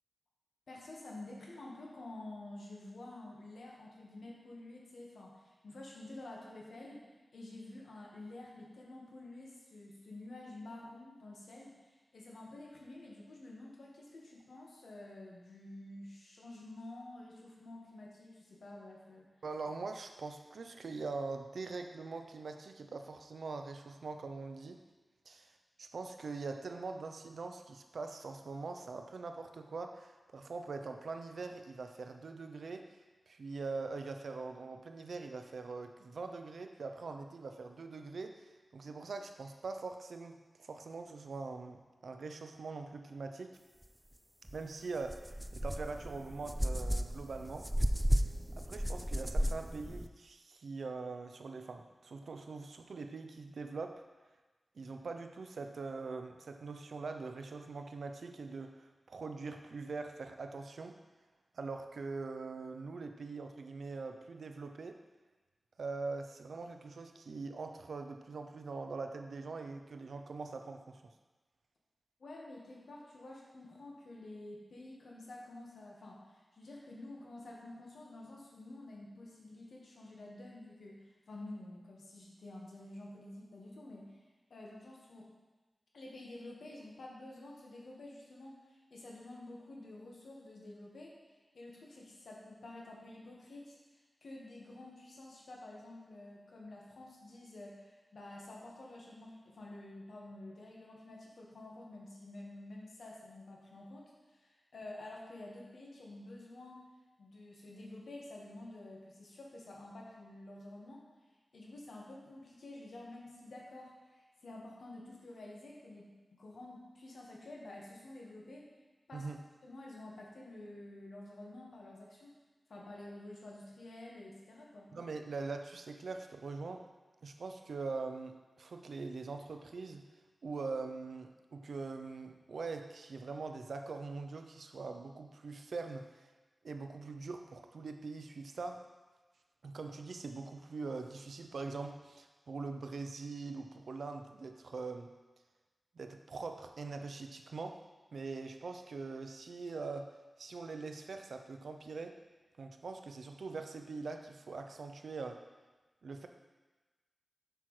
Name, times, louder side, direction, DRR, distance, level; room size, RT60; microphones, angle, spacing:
voice 1, 0.7-7.1 7.3-19.3 72.2-84.2 84.5-85.3 85.9-91.1 91.5-106.9 107.2-111.0 111.5-118.7 119.1-119.3 119.6-122.4 122.7-124.9, left 2 dB, 85° left, -2 dB, 1.4 m, -50 dB
voice 2, 19.4-24.8 25.3-25.5 25.8-33.0 33.3-43.6 44.5-47.7 48.6-54.0 54.8-61.0 61.5-65.0 65.8-71.1 119.1-119.4 124.9-126.9 127.2-130.0 130.4-136.3 136.6-138.8 139.6-145.1 146.0-147.8 148.1-150.1 150.4-152.2 152.6-155.4 156.0-156.3, right 4 dB, 85° right, 6 dB, 0.5 m, -43 dB
sound 1, 44.5-44.6 45.0-50.1, equal, 10° right, 0.3 m, -34 dB
7.8 x 6.0 x 3.2 m, 1.2 s
wide cardioid pair, 105°, 0 cm